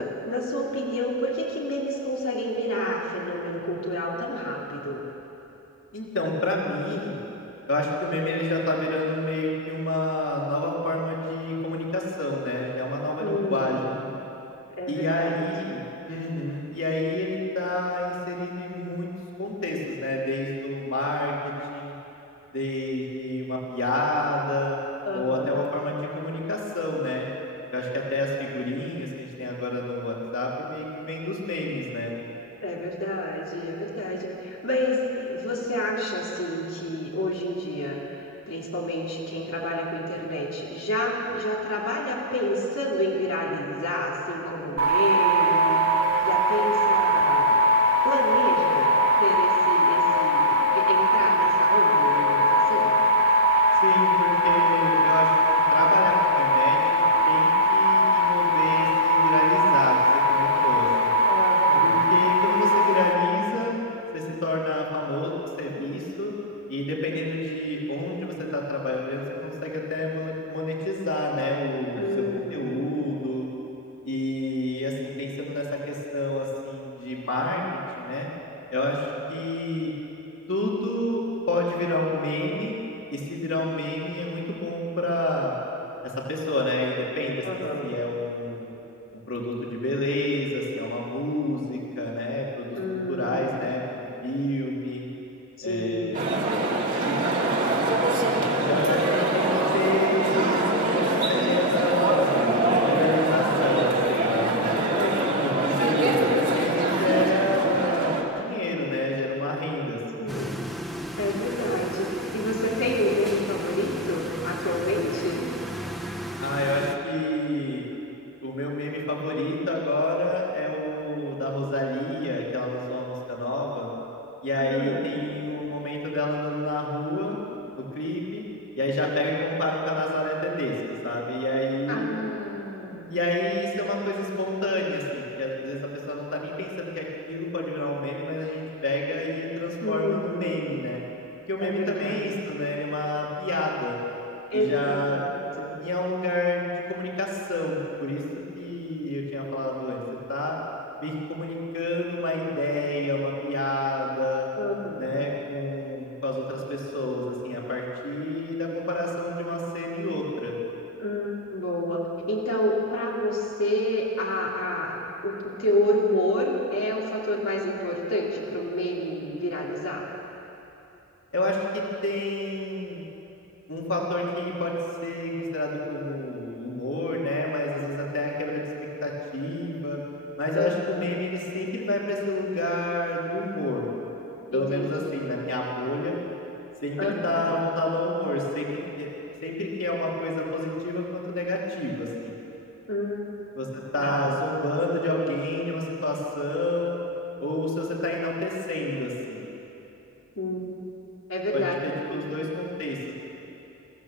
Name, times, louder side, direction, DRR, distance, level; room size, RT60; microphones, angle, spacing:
voice 1, 0.0-5.0 13.2-14.3 14.7-15.7 25.0-25.7 32.6-38.0 38.5-45.8 46.2-47.6 48.0-52.9 61.3-62.1 72.0-73.2 87.4-87.9 92.8-93.6 95.6-96.6 104.9-105.6 110.2-110.5 111.2-115.5 124.5-125.0 131.9-133.2 139.8-140.8 141.6-142.3 144.5-145.8 154.6-155.1 161.0-162.0 162.3-165.0 165.2-170.1 180.5-181.1 184.5-185.3 187.0-187.5 192.9-193.4 194.0-194.3 200.4-200.6 201.3-201.7 202.1-202.2, left 1 dB, 85° left, -4 dB, 3.1 m, -29 dB
voice 2, 5.9-7.2 7.7-14.0 14.9-19.1 19.4-21.9 22.5-24.8 25.1-27.3 27.7-32.1 53.8-57.0 57.3-60.0 60.3-61.1 61.8-63.8 64.1-66.3 66.7-73.4 74.0-78.3 78.7-79.9 80.5-82.7 83.1-85.5 86.3-88.7 89.3-92.8 93.1-95.1 95.6-96.3 97.0-97.5 98.7-99.5 99.7-102.6 102.9-105.0 105.4-110.5 116.4-117.9 118.4-123.9 124.4-127.4 127.7-128.4 128.7-132.1 133.1-141.0 141.5-144.0 144.5-145.2 145.8-148.2 148.5-150.0 150.3-150.6 151.0-154.5 155.0-160.6 171.3-173.0 173.7-174.7 175.0-178.6 179.0-180.0 180.4-183.9 184.5-186.2 186.8-189.1 189.4-192.3 193.5-197.0 197.4-199.5 201.5-203.1, left 1 dB, 70° left, -2 dB, 3.2 m, -29 dB
sound 1, 44.8-63.1, equal, 70° right, 3.7 m, -20 dB
Outside bar packed with hundreds of people, 96.1-108.2, right 2 dB, 40° right, 2.5 m, -24 dB
sound 2, 110.3-116.9, equal, ahead, 1.1 m, -35 dB
24.5 x 15.5 x 7.5 m, 3.0 s
head